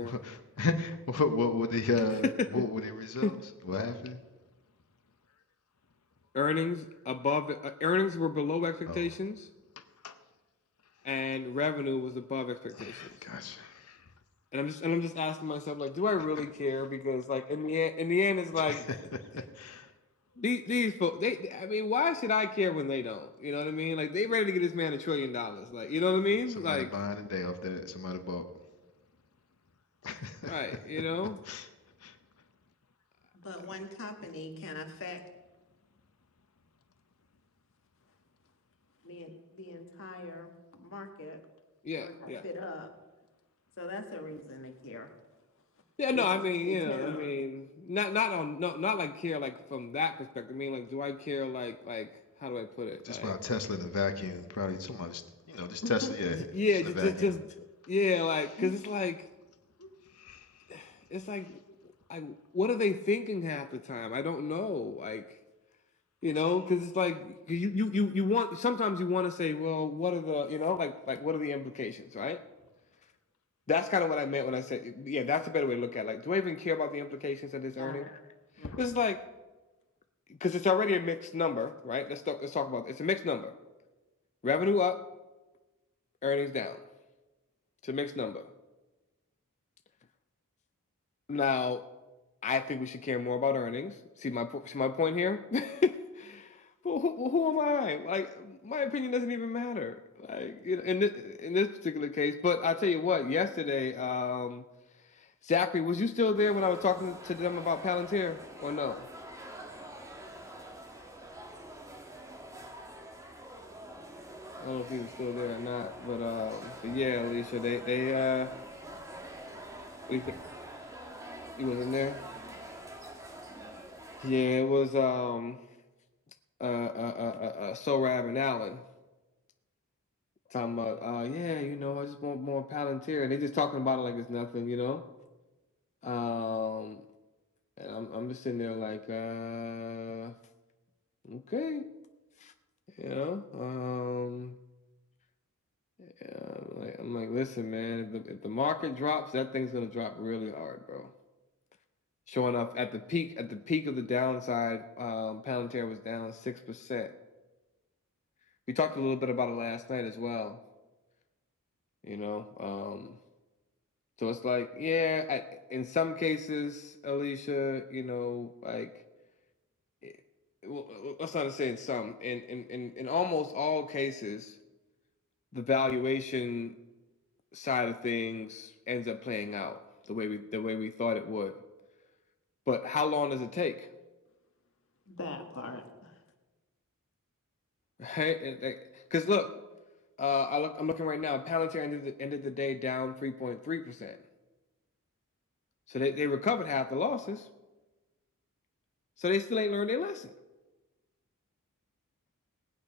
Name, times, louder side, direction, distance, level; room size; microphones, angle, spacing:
voice 1, 0.0-2.3 2.5-3.4 3.7-4.2 8.9-9.1 10.0-10.2 12.7-14.0 18.7-18.8 19.6-19.9 25.9-26.0 26.7-28.5 30.0-30.8 31.5-31.7 32.0-32.2 53.0-55.2 55.5-56.4 56.8-57.3 60.2-60.9 78.6-78.8, left 4 dB, 90° left, 0.9 m, -33 dB
voice 2, 6.3-9.5 11.0-13.3 14.5-18.9 20.4-26.9 30.4-31.4 41.8-42.4 46.0-52.1 52.4-53.4 56.3-57.4 57.9-59.3 60.7-61.6 62.1-65.4 66.2-72.4 73.7-78.1 78.6-79.2 80.4-83.5 84.4-85.0 86.2-86.8 87.8-88.5 91.3-91.8 92.4-104.6 105.1-109.1 114.6-118.5 120.1-120.2 121.6-122.2 124.2-125.6 126.6-128.8 130.5-135.0 136.0-137.0 137.8-140.4 141.3-141.9 142.4-142.5 143.0-144.6 146.0-151.1 152.3-157.1 158.7-160.6 162.0-163.2 164.2-168.9 170.0-170.1 170.6-174.6 175.5-176.8 177.5-181.6 182.7-183.9 188.0-189.5 190.2-194.2 195.9-197.5 199.2-200.3, left 5 dB, 30° left, 0.4 m, -31 dB
voice 3, 33.3-35.2 39.0-41.4 41.9-42.9 43.8-45.1 46.1-46.3 46.7-47.3 55.8-56.1 58.6-58.7 59.8-59.9 77.8-78.1 78.6-78.8 185.1-186.2, left 2 dB, 65° left, 1.6 m, -41 dB
sound 1, 106.4-124.4, right 1 dB, 15° right, 1.6 m, -46 dB
19.5 x 8.7 x 5.4 m
head